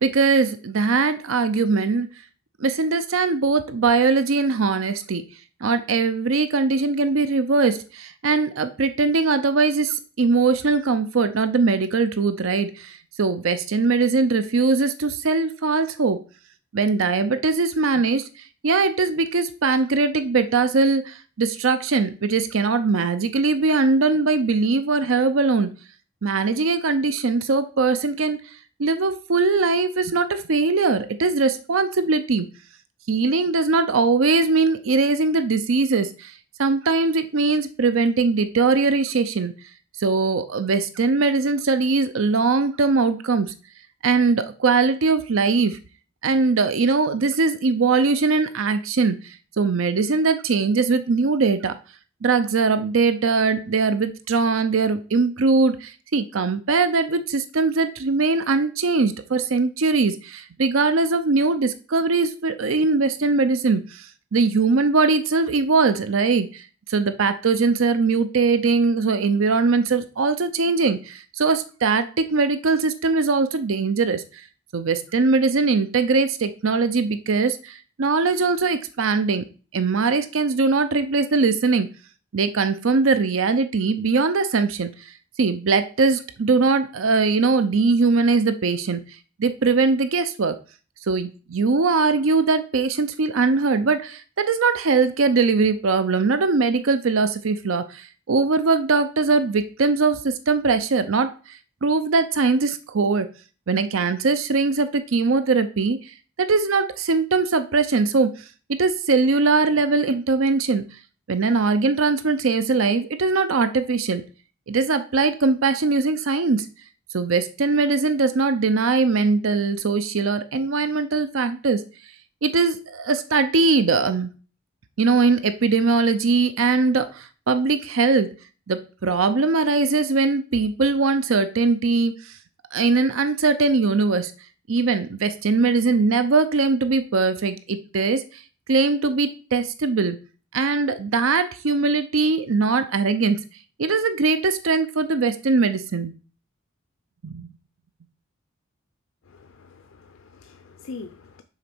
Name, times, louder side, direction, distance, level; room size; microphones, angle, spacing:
voice 1, 0.0-2.1 2.6-5.2 5.6-16.2 16.7-18.3 18.6-25.7 26.2-28.4 28.8-32.5 33.1-36.3 36.6-39.5 40.0-43.5 44.0-45.8 46.2-51.7 52.2-64.1 64.3-66.6 66.9-74.2 74.7-79.4 79.7-81.9 82.3-84.9 85.4-89.0 89.4-90.6 91.1-101.3 101.8-103.3 103.7-106.0 106.4-108.3 108.7-110.8 111.3-114.2 114.7-116.7 117.1-121.8 122.4-124.3 125.0-128.3 128.7-132.1 132.7-134.3 134.7-138.2 138.7-140.2 140.5-143.4 143.8-146.1 147.2-147.5, right 4 dB, 85° right, 0.6 m, -21 dB
voice 2, 149.3-151.4, left 4 dB, 85° left, 0.6 m, -42 dB
6.5 x 4.1 x 6.0 m
head